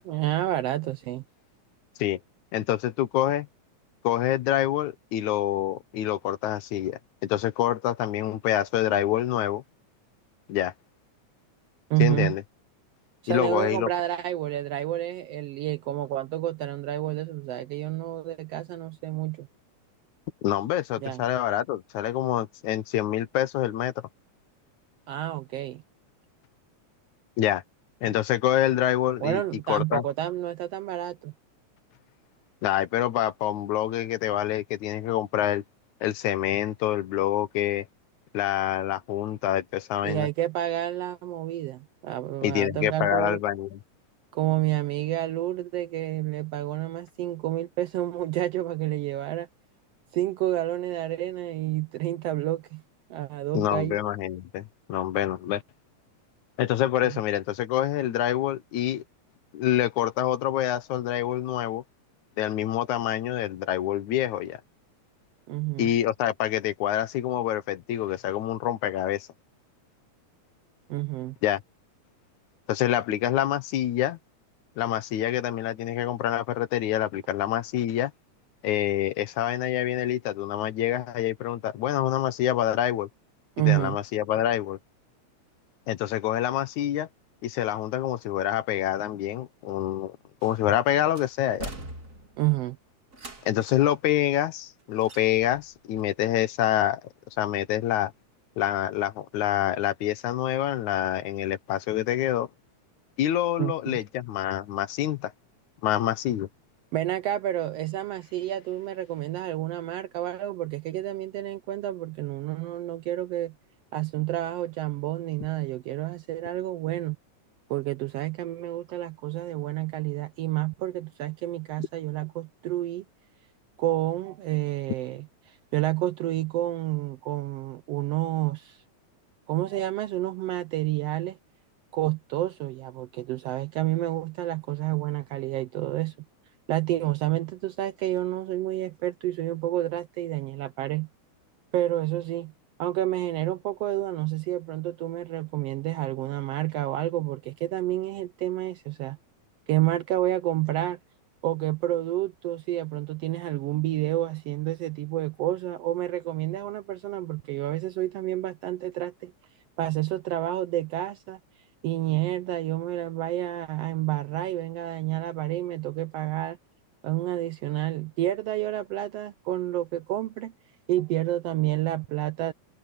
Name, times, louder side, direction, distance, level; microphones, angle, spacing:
voice 1, 0.0-1.2 11.9-12.3 13.2-19.5 21.0-21.2 25.1-25.8 29.2-31.3 40.0-43.4 44.3-49.5 50.1-52.8 53.1-54.0 57.0-57.2 65.5-65.9 70.9-71.4 83.6-84.0 92.4-92.8 103.6-104.0 106.9-113.5 113.9-117.2 117.7-123.0 123.8-128.8 129.5-131.4 131.9-136.1 136.7-141.1 141.7-142.5 142.8-149.2 149.7-151.0 151.4-159.3 159.8-161.4 161.8-166.6 167.0-170.5 170.9-172.5, right 15 dB, 75° right, 1.5 m, -29 dB
voice 2, 2.5-3.5 4.0-9.6 10.5-10.7 12.0-12.4 13.3-13.9 20.4-23.9 27.4-27.6 28.0-29.4 29.7-30.0 32.6-35.6 36.0-37.9 38.3-40.3 42.4-43.8 53.5-55.6 56.6-59.0 59.5-61.8 62.4-64.6 65.8-69.3 71.4-71.6 72.7-74.2 74.8-78.1 78.6-83.1 83.6-84.8 85.9-87.1 87.4-90.2 90.4-91.7 93.5-97.0 97.4-98.1 98.6-102.5 103.2-105.3 105.8-106.5, left 12 dB, 85° left, 2.5 m, -26 dB
sound 1, 90.4-90.8 91.2-92.5 93.1-93.9 95.0-95.7 96.0-96.1, right 2 dB, 25° right, 3.1 m, -42 dB
omnidirectional pair, 3.3 m